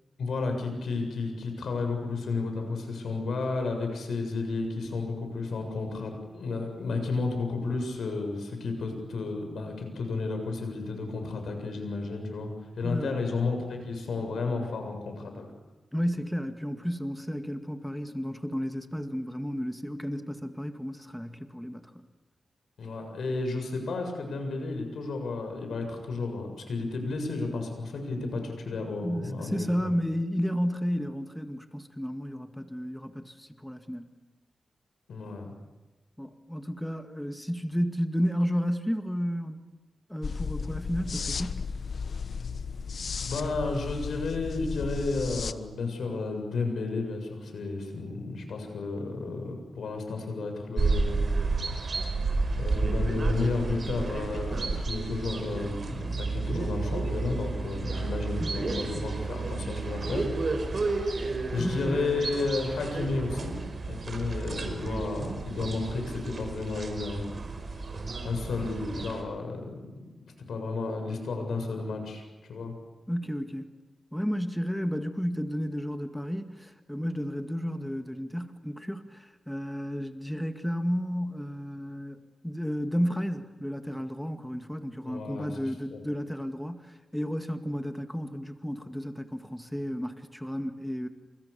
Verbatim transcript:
Voilà, qui, qui, qui, qui travaille beaucoup plus au niveau de la possession de balle, avec ses ailiers qui sont beaucoup plus en contre, bah, qui montrent beaucoup plus, euh, ce qui peut te, bah, qui peut te donner la possibilité de contre-attaquer, j'imagine, tu vois. Et l'Inter, Ouais. ils ont montré qu'ils sont vraiment forts en contre-attaque. Oui, c'est clair. Et puis en plus, on sait à quel point Paris sont dangereux dans les espaces. Donc vraiment, ne laisser aucun espace à Paris, pour moi, ce sera la clé pour les battre. Ouais. Et je sais pas, est-ce que Dembélé, il est toujours, euh, il va être toujours, euh, parce qu'il était blessé, je pense, c'est pour ça qu'il n'était pas titulaire au- à C'est l'Euro. ça, mais il est rentré, il est rentré. Donc je pense que normalement, il n'y aura pas de, il y aura pas de souci pour la finale. Ouais. Bon, en tout cas, euh, si tu devais te donner un joueur à suivre euh, euh, pour, pour la finale, ça serait qui? Ben, je dirais, je dirais, euh, bien sûr, euh, Dembélé, bien sûr, c'est, c'est- je pense que euh, pour l'instant, ça doit être le, euh, l'un des meilleurs buteurs euh, qui est toujours, euh, enfin, qui est toujours dans le championnat, donc euh, j'imagine qu'il va sûrement faire attention sur la tête. Je dirais euh, Hakimi aussi. Hakimi, euh, il doit, il doit montrer que c'était pas vraiment une, un seul, genre, euh, c'était pas vraiment l'histoire d'un seul match, tu vois. Ok, ok. Ouais, moi je dirais, bah, du coup, vu que tu as donné des joueurs de Paris, euh, moi je donnerais deux joueurs de, de l'Inter pour conclure. Euh, je dirais clairement euh, de- Dumfries, le latéral droit, encore une fois. Donc il y aura un combat Ouais, de, c'est de, de super. latéral droit. Et il y aura aussi un combat d'attaquants entre, du coup, entre deux attaquants français, euh, Marcus Thuram et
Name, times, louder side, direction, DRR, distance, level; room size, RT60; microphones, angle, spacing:
voice 1, 0.2-12.5 12.8-15.4 22.8-29.9 35.1-35.5 43.2-52.1 52.6-61.0 61.5-63.6 63.9-67.3 68.2-69.8 70.4-72.2 72.5-72.7 85.0-86.0, left 3 dB, 90° left, 5 dB, 7.3 m, -32 dB
voice 2, 15.9-22.1 29.0-34.1 36.2-39.6 40.1-41.6 58.4-59.3 61.6-62.0 73.1-73.7 74.1-91.1, equal, 5° left, 7 dB, 2.0 m, -32 dB
sound 1, 40.2-45.5, left 5 dB, 65° left, 1.3 m, -34 dB
sound 2, 50.8-69.2, right 3 dB, 50° right, 5.2 m, -31 dB
29.5 x 28.5 x 7.1 m, 1.2 s
wide cardioid pair, 90°, 0 cm